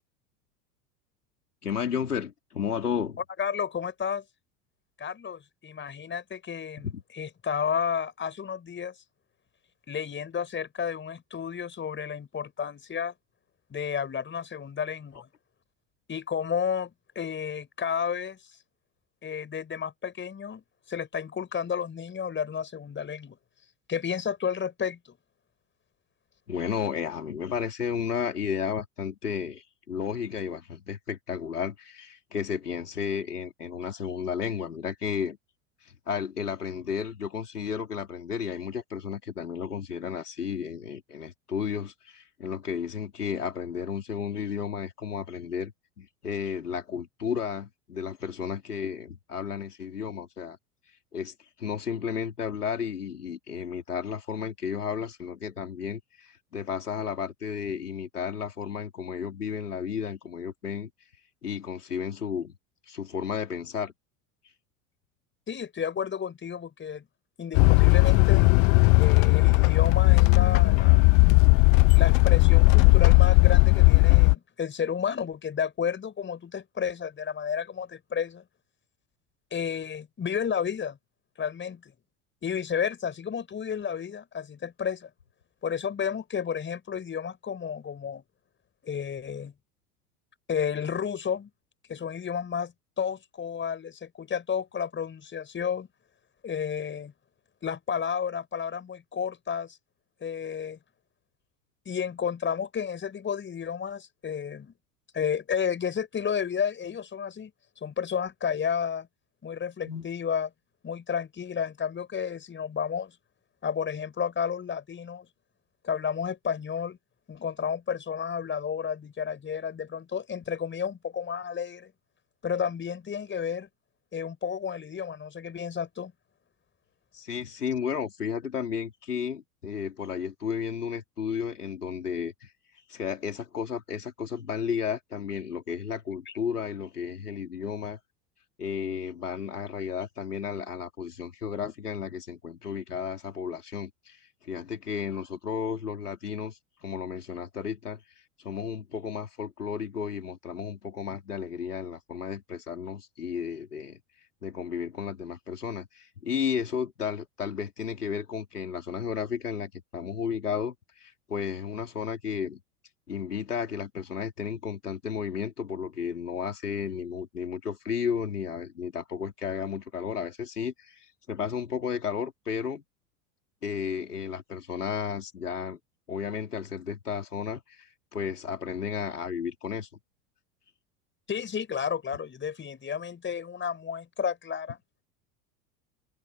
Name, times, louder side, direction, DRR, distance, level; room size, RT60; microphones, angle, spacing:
voice 1, 1.6-3.2 6.8-7.0 26.5-35.4 35.8-50.6 51.1-60.9 61.4-62.5 62.9-63.9 109.8-110.1 127.1-132.5 132.9-138.0 138.6-148.0 148.4-154.0 154.4-162.6 163.1-172.8 173.6-175.8 176.1-179.9, left 7 dB, 80° left, 4.7 m, -33 dB
voice 2, 3.4-4.2 5.0-6.9 7.2-8.9 9.9-13.1 13.7-15.3 16.1-18.4 19.2-20.6 20.9-23.4 23.9-25.1 65.5-67.0 67.4-68.5 69.0-71.1 71.9-78.4 79.5-81.0 81.4-81.8 82.4-85.1 85.6-88.2 88.8-89.5 90.5-91.5 91.9-95.9 96.4-97.1 97.6-99.8 100.2-100.8 101.8-104.7 105.1-107.5 107.8-109.1 109.4-110.5 110.8-113.2 113.6-115.3 115.8-117.0 117.3-121.9 122.4-123.7 124.1-126.1 136.3-136.4 181.3-184.8, left 7 dB, 25° left, 6.7 m, -31 dB
sound 1, 67.5-74.3, left 34 dB, 40° left, 0.7 m, -17 dB
open air
figure-of-eight pair, 85°, 45 cm